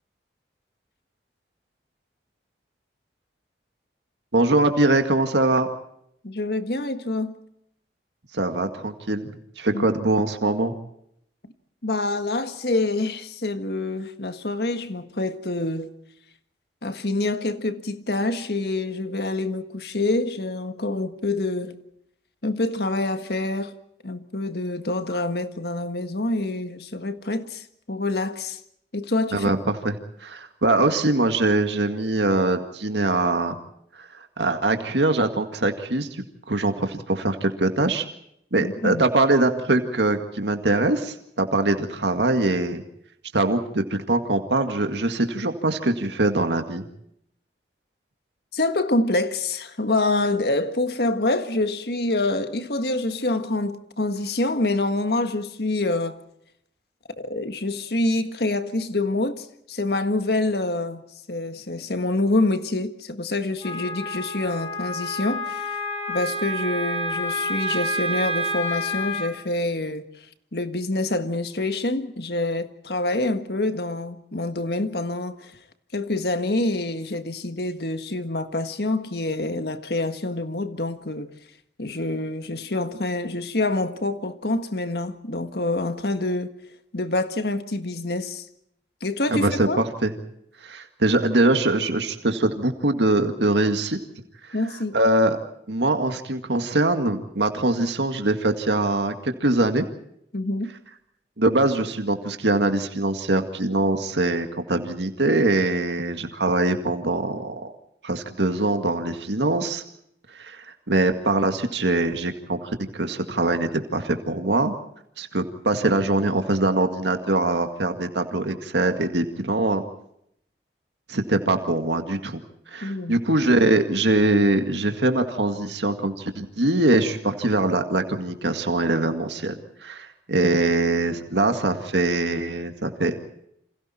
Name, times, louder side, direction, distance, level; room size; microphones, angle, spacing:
voice 1, 4.3-5.7 8.3-10.7 29.3-30.0 30.2-33.6 34.0-34.1 34.4-38.1 38.5-42.8 43.3-46.8 89.3-90.1 90.6-94.0 94.9-95.4 95.7-99.9 101.4-107.7 108.0-109.8 110.3-114.7 115.2-119.8 121.1-122.4 122.7-129.6 129.8-133.2, right 2 dB, 85° right, 2.0 m, -22 dB
voice 2, 6.2-7.3 9.7-9.9 11.8-15.9 16.8-21.8 22.4-23.7 24.0-28.6 28.9-29.5 38.6-39.1 48.5-56.2 57.2-61.0 61.3-65.8 66.1-70.1 70.5-75.5 75.9-81.3 81.8-86.5 86.9-88.4 89.0-89.8 94.5-95.0 100.3-100.7 122.8-123.2, left 2 dB, 65° left, 1.6 m, -26 dB
Wind instrument woodwind instrument, 63.6-69.3, equal, 30° left, 3.6 m, -28 dB
29.0 x 26.5 x 4.4 m
head